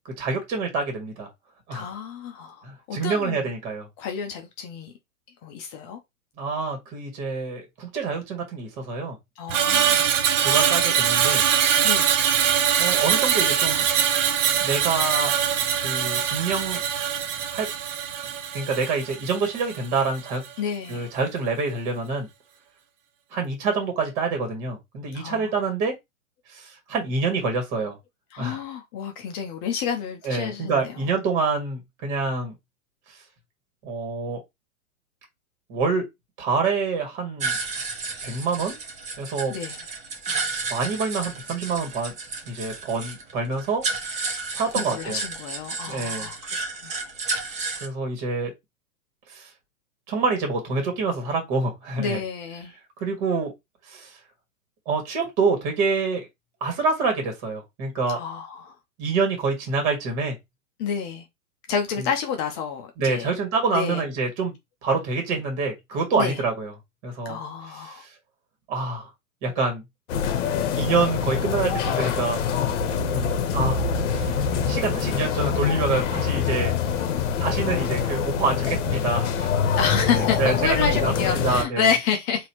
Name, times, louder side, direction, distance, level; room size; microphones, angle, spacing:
voice 1, 0.1-1.3 1.7-1.9 2.6-3.9 6.4-9.2 10.4-11.9 12.8-13.9 14.6-15.3 15.8-16.8 17.5-17.7 18.5-20.4 20.9-22.3 23.3-25.9 26.5-28.0 28.4-28.6 30.2-32.5 33.1-33.2 33.8-34.4 35.7-36.1 36.4-37.6 38.2-38.8 39.2-39.5 40.7-42.1 42.5-43.8 44.5-45.2 45.9-46.3 47.8-48.5 49.3-49.5 50.1-52.2 53.0-53.5 53.9-54.2 54.9-56.3 56.6-58.2 59.0-60.4 62.0-62.1 63.0-64.5 64.8-66.7 67.0-67.4 67.7-68.1 68.7-69.1 69.4-69.8 70.7-72.4 73.1-73.8 74.1-74.4 74.7-76.8 77.4-79.5 80.1-81.9, right 4 dB, 35° right, 1.8 m, -26 dB
voice 2, 1.7-3.5 4.0-4.9 5.4-6.0 9.4-10.2 11.8-12.1 20.6-21.1 25.1-25.5 28.3-31.0 39.5-39.8 44.7-47.0 52.0-52.8 58.1-58.7 60.8-61.2 61.7-63.3 63.7-64.0 66.2-66.4 67.2-68.0 79.7-82.5, left 7 dB, 25° left, 0.6 m, -29 dB
Screech, 9.5-19.9 20.2-20.5, right 8 dB, 55° right, 0.9 m, -22 dB
sound 1, 37.4-47.9, right 4 dB, 15° right, 0.9 m, -32 dB
sound 2, 70.1-81.6, left 7 dB, 55° left, 0.9 m, -25 dB
4.0 x 2.8 x 2.9 m
hypercardioid pair, 120°, 44 cm